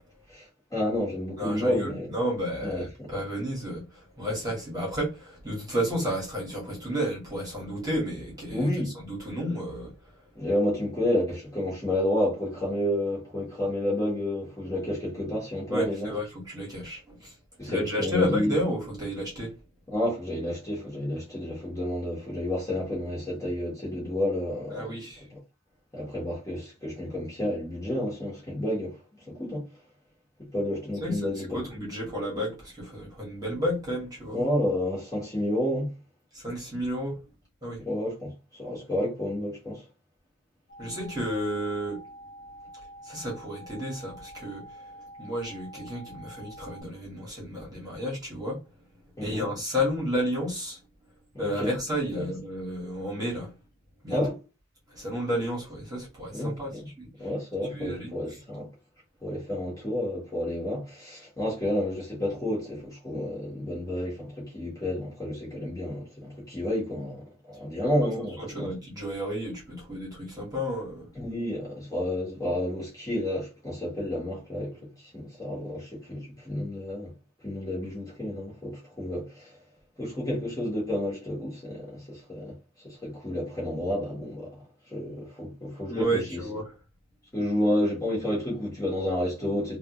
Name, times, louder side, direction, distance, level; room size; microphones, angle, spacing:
voice 1, 0.3-2.1 2.6-3.1 8.5-8.9 10.3-16.1 17.6-18.6 19.9-25.0 25.3-25.4 25.9-29.0 29.2-29.7 30.4-31.6 34.3-35.9 37.8-39.8 49.2-49.5 51.3-51.7 52.1-52.3 54.1-54.3 56.3-56.9 57.2-58.7 59.2-68.7 71.1-77.1 77.4-79.5 80.0-82.5 82.8-84.5 84.9-86.4 87.3-89.8, left 1 dB, 15° left, 1.5 m, -30 dB
voice 2, 1.4-8.7 8.9-9.9 15.7-17.3 17.6-19.5 24.7-25.2 31.0-34.5 36.3-37.2 37.6-37.8 40.8-42.0 43.0-44.8 45.2-48.6 49.2-50.8 51.4-53.5 54.0-54.2 54.9-56.7 57.0-57.1 57.7-58.1 68.4-71.1 85.9-86.7, equal, 15° right, 1.6 m, -32 dB
sound 1, 40.7-46.8, right 1 dB, 55° left, 1.0 m, -47 dB
3.4 x 2.6 x 3.0 m
head